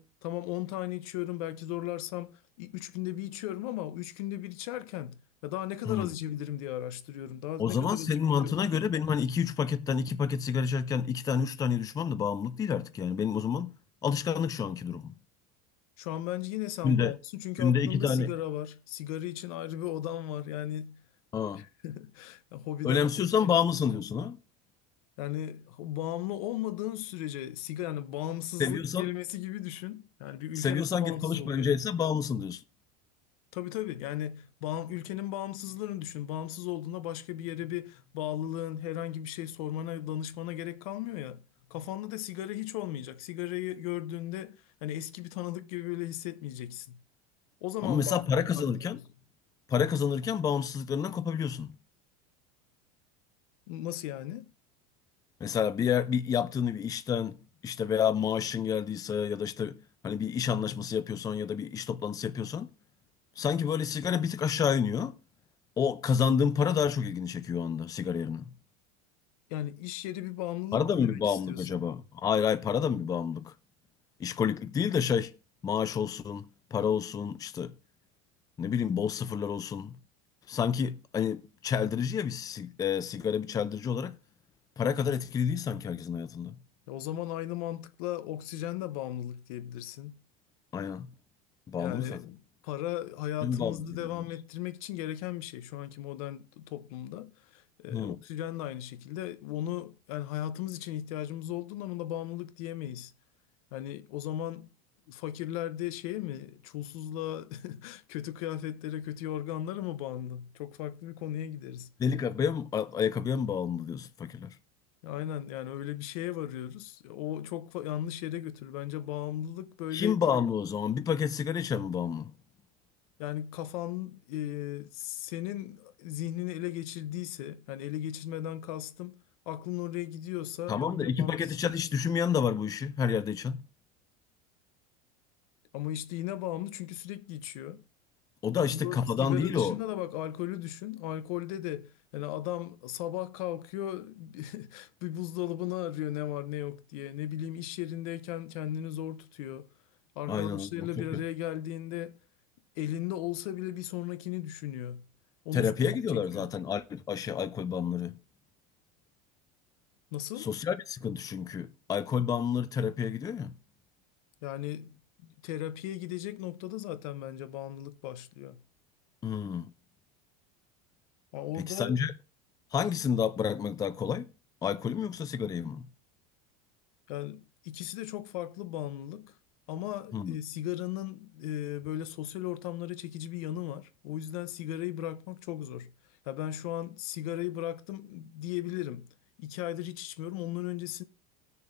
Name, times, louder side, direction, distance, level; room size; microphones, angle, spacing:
voice 1, 0.0-8.9 16.0-21.0 21.5-23.5 25.2-31.7 33.5-41.4 41.7-47.0 47.6-48.3 48.6-49.0 53.7-54.5 69.5-71.8 86.9-90.2 91.7-103.1 103.7-104.7 105.1-111.9 115.0-120.2 123.2-131.6 135.7-137.8 138.6-149.7 150.2-152.2 152.8-155.1 155.4-155.7 156.1-156.5 160.1-160.5 164.4-165.0 165.4-168.6 171.3-172.0 177.1-179.3 179.7-185.9 186.3-191.0, left 13 dB, 75° left, 0.7 m, -36 dB
voice 2, 7.6-13.7 14.0-15.1 16.8-17.1 17.6-18.3 21.3-21.6 22.8-24.4 28.6-29.1 30.6-32.6 47.8-49.0 49.7-51.7 55.4-57.4 57.6-62.7 63.4-65.2 65.8-68.5 70.7-73.5 74.2-75.3 75.6-77.7 78.6-80.0 80.5-84.2 84.8-86.6 90.7-91.1 91.7-92.2 93.4-94.2 97.9-98.2 112.0-114.5 119.9-122.3 130.7-133.6 138.4-139.8 150.3-151.2 155.5-158.2 160.4-163.6 169.2-169.7 171.6-172.1 172.7-174.3 174.6-175.9 180.1-180.4, left 7 dB, 20° left, 0.4 m, -29 dB
18.5 x 6.7 x 2.5 m
supercardioid pair, 125°, 19 cm